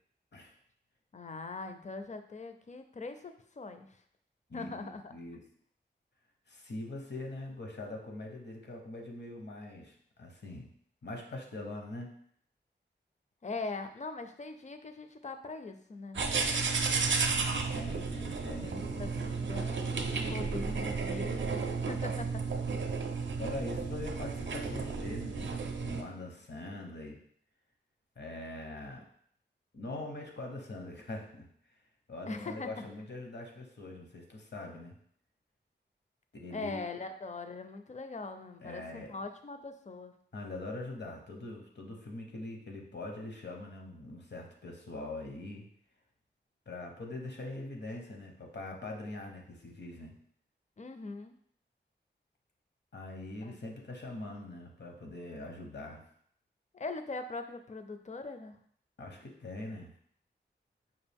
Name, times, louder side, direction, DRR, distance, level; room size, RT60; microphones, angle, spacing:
voice 1, 1.1-4.0 4.5-5.1 13.4-16.2 18.6-22.4 32.3-32.7 36.5-40.1 50.8-51.3 53.4-53.5 56.7-58.6, left 3 dB, 40° left, 8 dB, 0.5 m, -41 dB
voice 2, 4.5-5.4 6.5-10.7 11.0-12.1 17.3-18.7 23.4-27.2 28.2-29.0 29.7-31.5 32.1-34.9 36.3-36.8 38.6-39.1 40.3-45.7 46.7-50.1 52.9-56.0 59.0-59.9, left 2 dB, 65° left, 2 dB, 0.9 m, -43 dB
sound 1, 16.1-26.0, right 4 dB, 80° right, 0.5 m, -33 dB
5.3 x 2.4 x 3.5 m, 0.64 s
wide cardioid pair, 60°, 19 cm